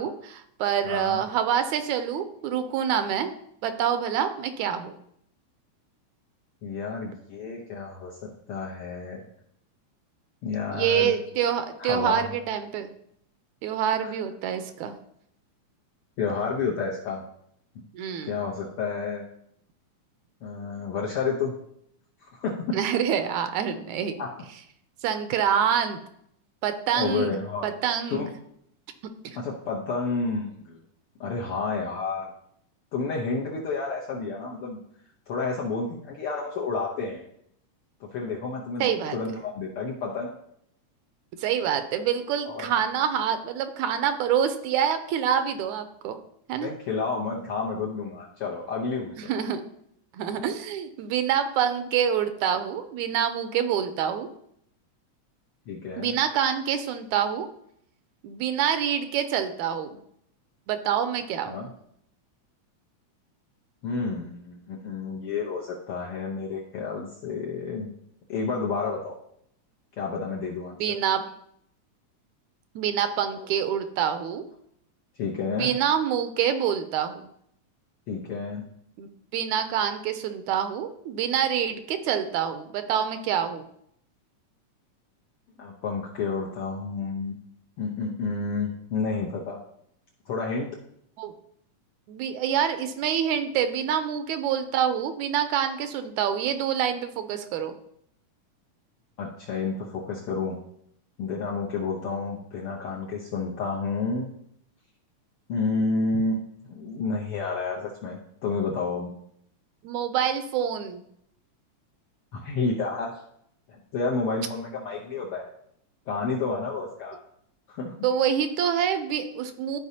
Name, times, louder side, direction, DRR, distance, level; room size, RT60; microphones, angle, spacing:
voice 1, 0.0-3.3 3.6-4.9 10.7-12.9 13.6-14.9 17.9-18.3 22.7-24.1 25.0-26.0 26.6-27.3 27.6-28.3 29.2-29.4 38.8-39.2 41.4-46.2 46.5-46.7 49.2-49.6 50.1-54.3 56.0-57.5 58.2-60.0 60.7-61.6 70.8-71.2 72.8-74.5 75.5-77.2 79.0-83.6 91.2-91.3 92.1-97.8 109.8-111.0 118.0-119.8, right 9 dB, 80° right, 9 dB, 1.9 m, -26 dB
voice 2, 0.8-1.2 6.6-9.2 10.4-11.1 11.8-12.3 14.0-14.1 16.2-17.2 17.7-17.8 18.2-19.3 20.4-21.5 22.2-22.8 24.2-24.3 26.9-27.6 28.1-28.3 29.3-30.8 31.2-32.3 32.9-34.8 35.3-37.2 38.0-40.3 42.5-42.6 46.6-49.3 55.7-56.2 61.5-61.7 63.8-67.9 68.3-69.1 70.0-70.9 73.4-73.5 75.2-75.7 78.1-78.6 85.6-87.3 87.8-89.6 90.3-90.7 99.2-100.6 101.2-104.3 105.5-106.4 106.6-109.1 112.3-113.2 113.7-115.4 116.1-117.2 117.7-117.9, left 4 dB, 70° left, -2 dB, 1.3 m, -30 dB
13.0 x 4.7 x 2.7 m, 0.72 s
omnidirectional pair, 3.5 m